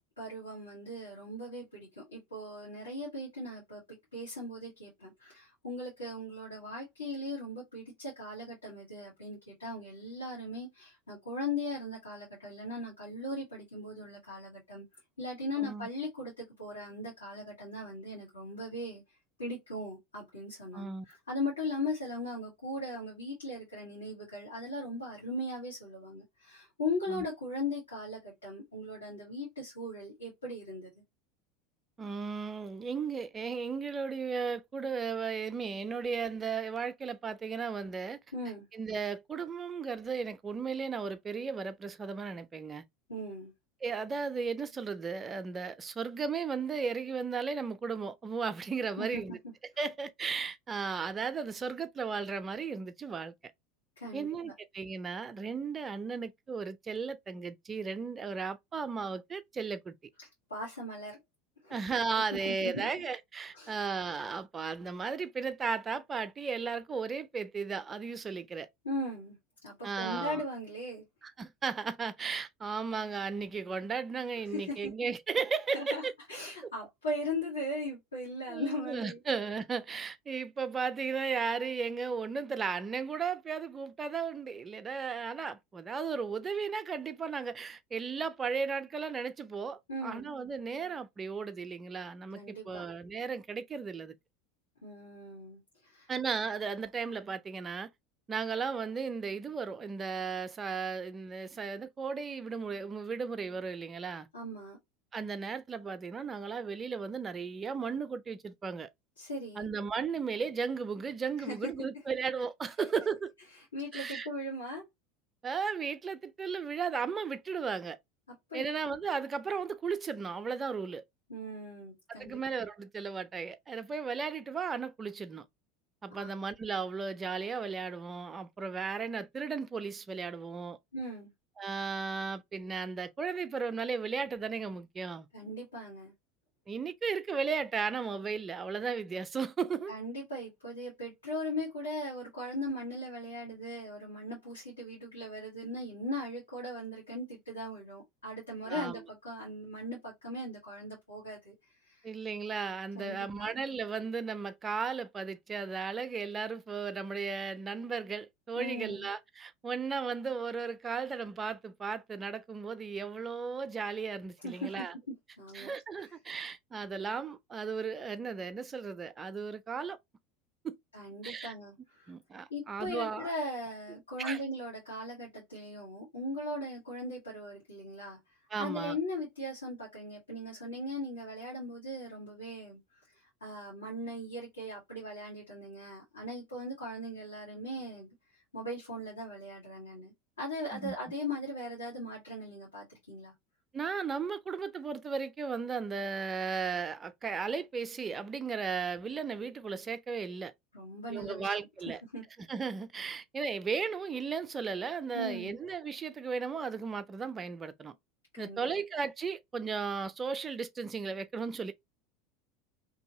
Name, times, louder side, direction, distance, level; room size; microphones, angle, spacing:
voice 1, 0.2-14.8 15.2-19.0 19.4-30.9 38.3-38.6 43.1-43.5 49.0-49.2 54.0-54.3 60.2-61.2 61.6-61.7 62.4-62.9 63.5-63.8 68.8-69.4 69.6-71.0 74.5-74.9 75.7-76.0 76.3-79.2 89.9-90.3 92.3-92.8 94.8-96.1 104.3-104.8 109.2-109.7 111.4-111.6 113.7-114.8 118.5-118.6 121.3-122.4 126.1-126.3 130.9-131.3 135.3-136.1 139.9-151.5 151.8-152.1 152.9-153.5 158.5-159.1 164.4-164.9 165.4-165.7 170.9-172.1 172.5-178.2 178.6-182.8 183.4-188.1 188.5-190.1 190.4-193.3 200.7-201.7 202.1-202.2 205.1-205.6 208.3-208.7, left 1 dB, 90° left, 1.3 m, -39 dB
voice 2, 20.7-21.1 27.1-27.2 32.0-38.2 38.7-42.8 43.8-49.4 49.8-53.3 54.1-59.9 61.7-68.7 69.8-70.4 71.2-76.1 76.6-76.7 78.5-94.1 96.1-97.9 98.3-104.3 105.1-108.9 109.6-113.3 113.9-114.3 115.4-118.0 118.5-121.0 122.2-125.4 126.0-130.8 131.6-135.3 136.7-139.9 148.7-149.0 152.0-164.9 165.5-170.0 170.6-170.8 171.2-171.5 172.1-173.3 174.2-174.4 178.5-179.0 190.7-190.9 193.7-200.5 201.1-202.0 202.4-207.9 208.4-211.7, right 5 dB, 25° right, 0.4 m, -35 dB
2.8 x 2.7 x 2.7 m
hypercardioid pair, 80°, 0 cm